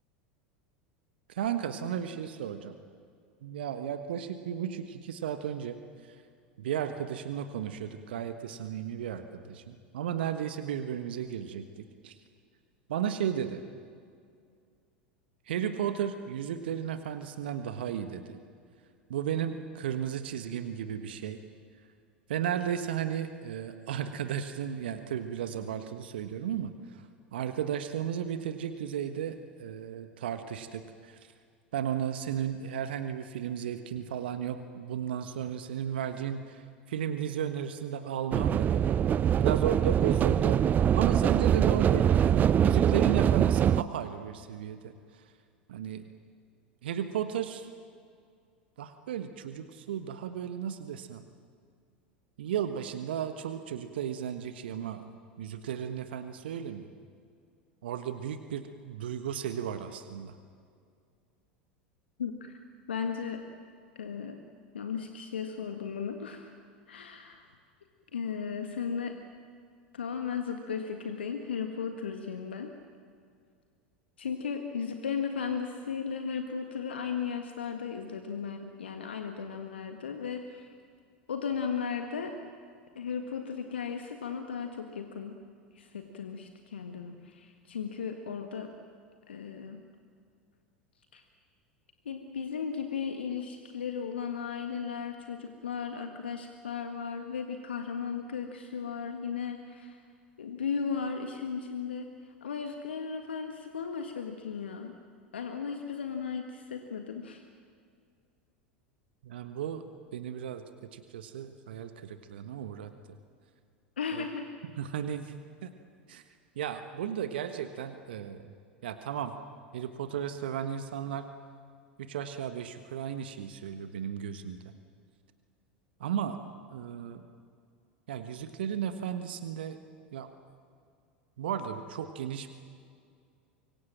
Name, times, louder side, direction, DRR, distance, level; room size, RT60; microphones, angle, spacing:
voice 1, 1.3-2.7 3.4-6.2 6.6-12.2 12.9-13.6 15.5-18.4 19.1-21.4 22.3-31.3 31.7-38.8 39.4-40.6 40.9-45.2 45.7-46.0 46.8-47.7 48.8-51.2 52.4-55.1 55.4-56.8 57.8-60.4 109.2-109.8 110.1-110.6 110.9-112.9 114.1-114.2 114.8-115.7 116.1-116.2 116.5-118.5 118.8-119.3 119.7-121.3 122.0-124.7 126.0-126.4 126.7-127.2 128.1-129.8 130.1-130.3 131.4-132.5, right 9 dB, 65° right, 9 dB, 1.4 m, -34 dB
Southend pier train, 38.3-43.8, right 9 dB, 30° right, 0.6 m, -23 dB
voice 2, 62.2-62.6 62.9-63.4 63.9-64.4 64.7-66.5 66.9-67.5 68.1-69.2 69.9-72.7 74.2-80.7 81.3-82.3 82.9-85.4 85.7-88.7 89.3-89.8 91.1-91.2 92.0-100.0 100.4-104.9 105.3-107.4 114.0-114.5, left 6 dB, 75° left, 6 dB, 1.7 m, -36 dB
25.5 x 23.5 x 7.6 m, 2.3 s
figure-of-eight pair, 80°, 6 cm